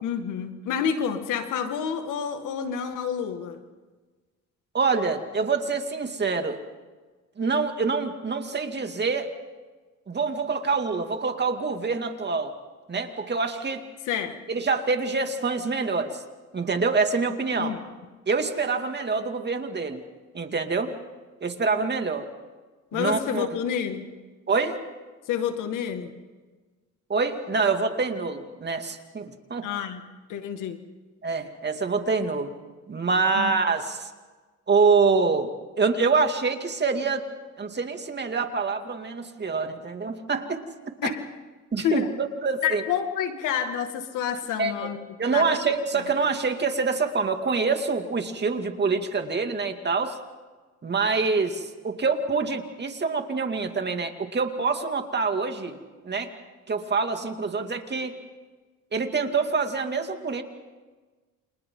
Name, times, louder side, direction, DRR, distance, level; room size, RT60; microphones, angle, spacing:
voice 1, 0.0-3.6 14.1-14.4 17.6-17.8 22.9-24.1 25.3-26.1 29.6-30.8 33.4-33.5 41.0-41.2 41.8-42.1 42.6-45.0 45.3-45.6 45.9-46.0, left 8 dB, 90° left, 7 dB, 2.1 m, -29 dB
voice 2, 4.7-6.6 7.4-9.3 10.1-12.5 12.9-13.8 14.5-16.2 16.5-17.7 18.3-20.0 20.3-20.9 21.4-22.3 22.9-23.5 24.5-24.8 27.1-29.7 31.2-32.5 32.9-34.1 34.7-35.5 35.8-37.2 37.6-40.6 41.0-41.1 41.7-42.0 42.4-42.8 44.6-44.9 45.2-50.2 50.8-55.8 56.0-56.3 56.7-58.2 58.9-60.4, right 4 dB, 35° right, 5 dB, 2.5 m, -26 dB
29.5 x 27.0 x 3.9 m, 1.3 s
cardioid pair, 90°, 30 cm